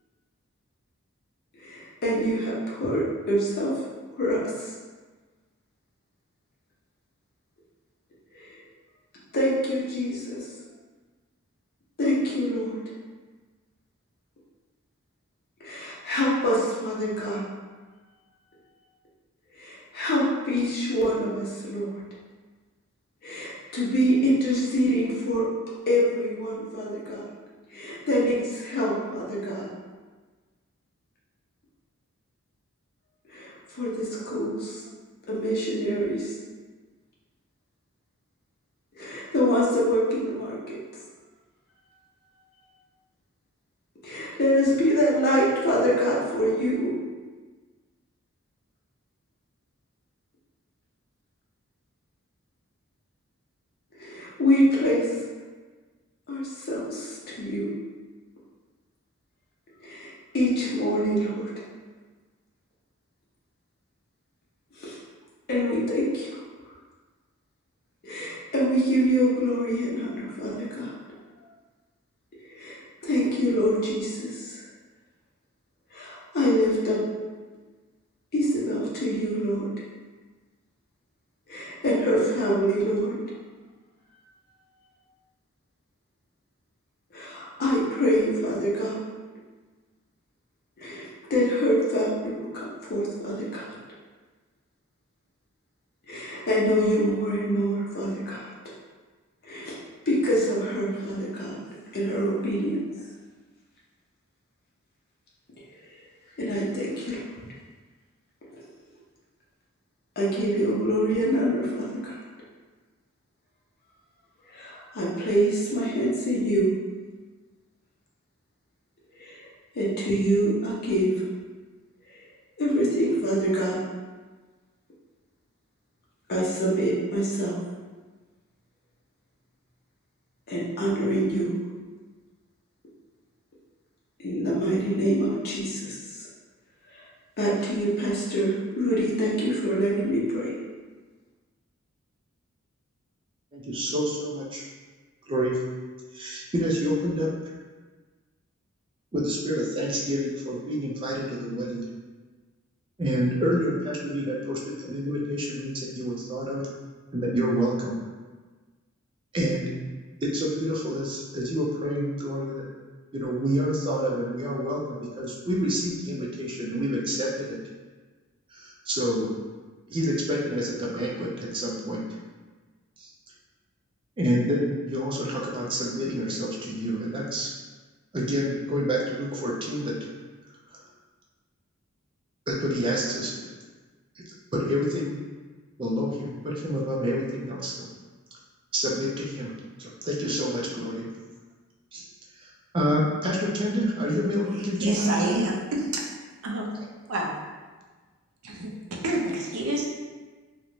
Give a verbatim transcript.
And you have poured yourself for us. Thank you, Jesus. Thank you, Lord. Help us, Father God. Help each one of us, Lord, to be interceding for everyone, Father God, that needs help, Father God, for the schools, the missionaries, the ones that work in the markets. Let us be that light, Father God, for you. We place ourselves to you each morning, Lord. And we thank you. And we give you glory and honor, Father God. Thank you, Lord Jesus. I lift up Isabel to you, Lord, and her family, Lord. I pray, Father God, that her family will come forth, Father God, and know you more and more, Father God, because of her, Father God, and her obedience. And I thank you, Lord. I give you glory and honor, Father God. I place my hands in you, and to you I give everything, Father God. I submit myself and honoring you in the mighty name of Jesus. Back to you, Pastor Rudy. Thank you for letting me pray. Thank you so, so much, Gloria. You know, as you opened up with the spirit of thanksgiving for being invited to the wedding. And earlier, Pastor Lee had posted an invitation means that you were thought of and that you're welcome. And it's so beautiful as, as you were praying, Gloria, that, you know, we are thought of and we are welcome because we received the invitation and we've accepted it. So he's expecting us at the banquet at some point. And then you also talk about submitting ourselves to you. And that's, again, going back to Luke fourteen, that that's what he asks us. But everything below him, put him above everything else. Submit to him. So thank you so much, Gloria. Uh, Pastor Kenda, are you available to continue? Yes, I am. um, wow. Excuse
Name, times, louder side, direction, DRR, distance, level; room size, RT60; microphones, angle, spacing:
voice 1, 1.6-3.7 4.2-4.7 8.4-8.5 9.3-10.4 12.0-12.8 15.6-17.4 19.6-21.9 23.2-25.4 25.9-27.2 27.7-29.7 33.3-34.8 35.3-36.3 39.0-40.8 44.0-46.9 54.0-55.0 56.3-57.7 59.8-61.5 64.8-65.0 65.5-66.4 68.0-70.9 72.5-74.6 75.9-77.0 78.3-79.7 81.5-83.2 87.1-89.0 90.8-93.7 96.1-98.5 99.4-99.8 100.1-101.6 101.9-102.8 106.4-107.2 110.2-112.2 114.5-116.6 119.2-119.4 119.7-121.1 122.6-123.8 126.3-127.5 130.5-131.5 134.2-136.3 136.9-137.1 137.4-140.6, equal, 50° left, -5 dB, 0.6 m, -25 dB
voice 2, 143.5-144.7 145.3-145.6 146.1-147.3 149.1-151.8 153.0-156.6 157.1-158.0 159.3-159.7 160.2-162.7 163.1-167.6 168.5-169.3 169.9-172.0 173.0-173.1 174.2-177.5 178.1-180.1 180.7-180.8 182.5-183.5 184.2-184.3 184.5-185.2 185.8-187.9 188.7-189.5 189.8-191.1 191.9-192.1 192.4-195.4, equal, 25° right, -3 dB, 0.4 m, -28 dB
voice 3, 194.8-196.1 196.4-196.8 197.1-197.3 198.4-199.9, right 1 dB, 90° right, -1 dB, 0.5 m, -28 dB
2.5 x 2.1 x 3.0 m, 1.3 s
head